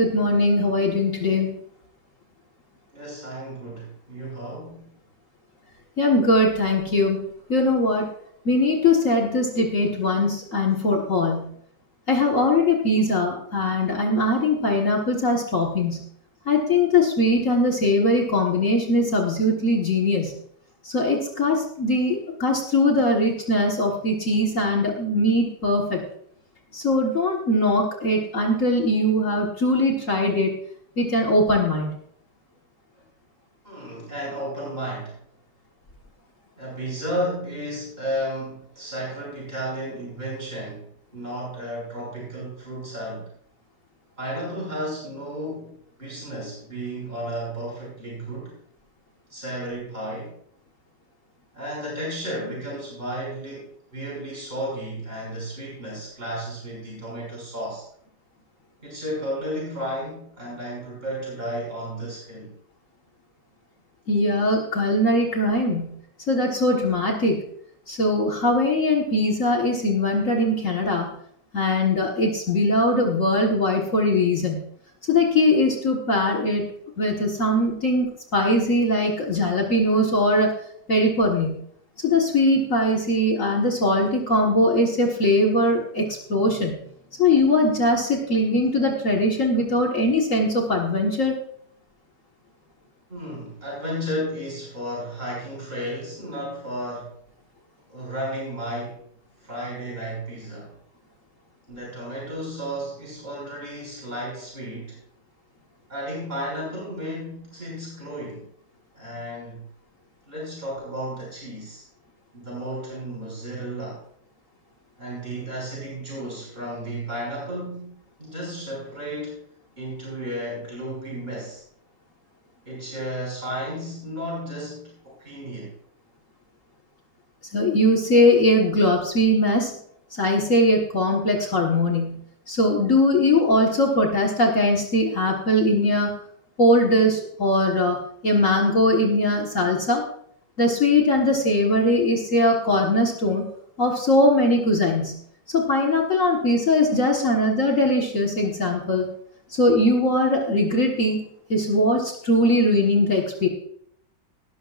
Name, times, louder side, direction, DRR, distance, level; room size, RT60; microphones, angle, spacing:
voice 1, 0.0-1.5 6.0-7.2 7.5-8.1 8.5-11.5 12.1-16.0 16.5-20.4 20.8-26.0 26.7-30.5 31.0-31.9 64.1-65.9 66.3-67.4 67.9-71.1 71.5-74.6 75.1-76.7 77.0-80.6 80.9-81.6 82.0-86.8 87.2-91.3 127.5-129.7 130.2-132.2 132.5-136.1 136.6-138.0 138.2-140.0 140.6-143.4 143.8-145.2 145.5-149.1 149.5-153.5, left 1 dB, 50° left, 0 dB, 1.8 m, -21 dB
voice 2, 2.9-4.9 33.6-35.2 36.6-40.9 41.1-43.3 44.2-45.7 46.0-48.6 49.3-50.4 51.5-57.8 58.8-62.6 93.1-97.1 97.9-99.0 99.4-100.7 101.7-105.0 105.9-108.5 108.9-109.6 110.3-111.9 112.3-114.0 115.0-119.5 119.8-121.6 122.7-125.7, equal, 30° right, -4 dB, 6.3 m, -33 dB
18.5 x 12.0 x 2.5 m, 0.66 s
omnidirectional pair, 1.9 m